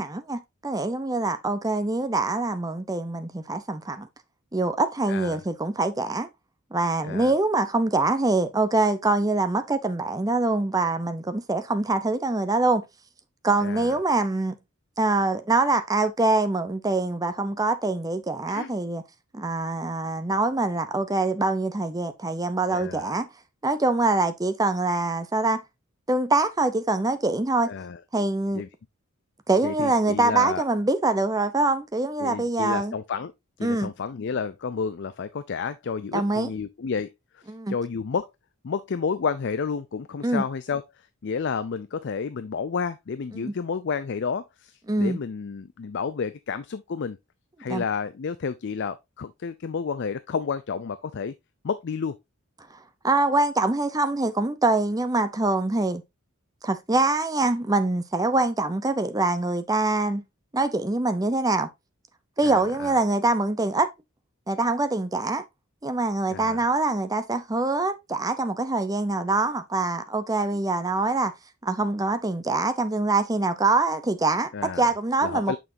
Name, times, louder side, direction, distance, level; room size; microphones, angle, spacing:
voice 1, 0.0-4.1 4.5-6.3 6.7-12.8 13.4-14.6 15.0-19.0 19.3-23.3 23.6-25.6 26.1-27.7 28.1-28.6 29.5-32.9 33.6-33.9 36.1-36.5 37.5-37.7 40.2-40.4 43.3-43.5 44.9-45.2 47.7-47.8 53.0-56.0 56.6-60.2 60.5-61.7 62.4-63.9 64.5-65.4 65.8-71.3 71.6-74.5 74.8-75.6, right 2 dB, 15° right, 0.6 m, -24 dB
voice 2, 5.1-5.4 7.0-7.3 13.6-14.0 18.5-18.7 22.7-23.1 27.7-28.0 28.5-28.7 29.6-30.6 32.2-33.3 33.6-37.1 37.3-38.3 38.6-40.8 41.2-47.2 47.6-51.3 51.6-52.1 62.4-63.0 66.3-66.6 74.5-74.9 75.2-75.6, left 5 dB, 50° left, 0.4 m, -30 dB
6.9 x 6.1 x 2.6 m
head